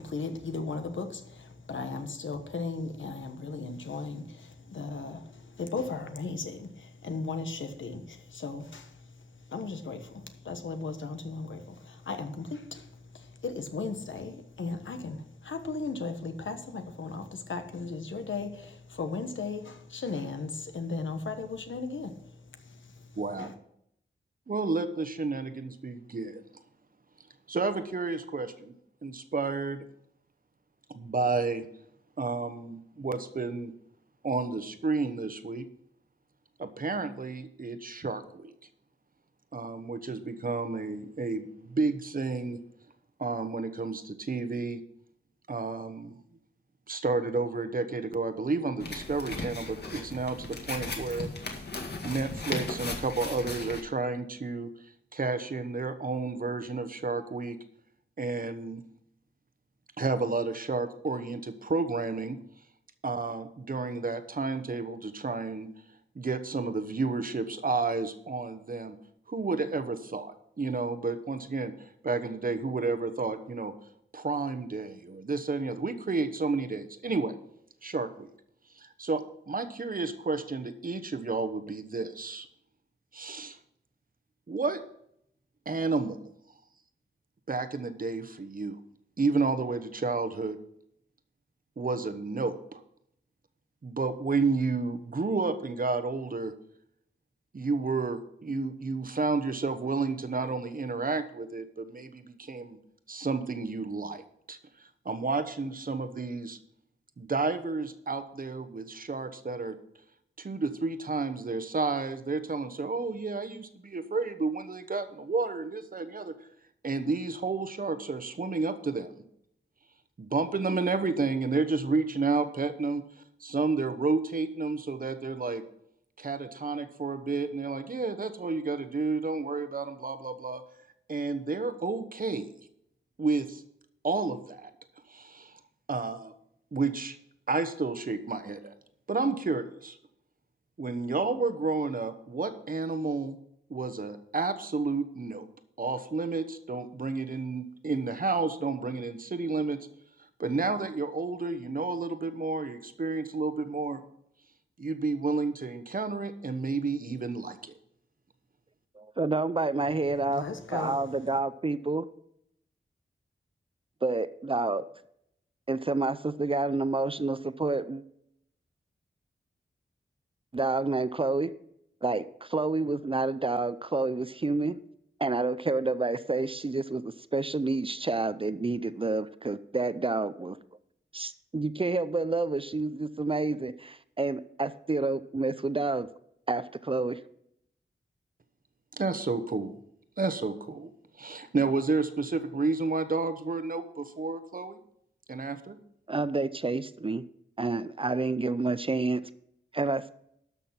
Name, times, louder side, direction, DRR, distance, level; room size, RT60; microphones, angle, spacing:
voice 1, 0.0-9.2 9.5-23.1 23.4-23.5 160.3-161.1, left 4 dB, 85° left, 8 dB, 1.3 m, -37 dB
voice 2, 23.2-23.5 24.5-26.4 27.5-29.9 30.9-31.7 32.2-33.7 34.2-35.6 36.6-38.5 39.5-42.6 43.2-44.8 45.5-46.2 46.9-51.6 52.0-54.7 55.1-57.6 58.2-58.8 60.0-62.4 63.0-65.7 66.1-69.0 69.3-71.7 72.0-73.7 74.1-77.3 77.8-78.3 78.8-82.5 83.1-83.6 84.5-84.8 85.7-86.2 87.5-88.8 89.2-90.6 91.8-92.8 93.8-96.5 97.5-102.8 103.1-106.6 107.2-109.8 110.4-116.3 116.8-119.1 120.2-123.0 123.4-125.6 126.2-130.6 131.1-132.4 133.2-133.6 134.0-134.7 135.1-135.6 135.9-136.3 136.7-137.2 137.5-138.7 139.1-140.0 140.8-143.4 143.7-145.4 145.8-149.8 150.4-154.0 154.8-157.7 189.0-189.8 190.2-190.9 191.2-194.8 195.3-195.8, right 3 dB, 50° right, 10 dB, 1.1 m, -31 dB
sound 1, 48.8-53.8, left 3 dB, 60° left, 1.9 m, -37 dB
voice 3, 159.0-160.4 160.7-162.1 164.0-164.8 165.7-168.0 170.5-171.5 172.0-174.8 175.2-180.6 181.1-186.1 186.5-187.2 196.1-197.3 197.6-199.2 199.7-200.1, right 3 dB, 30° right, 15 dB, 0.5 m, -29 dB
12.5 x 6.1 x 5.9 m, 0.72 s
wide cardioid pair, 95°, 19 cm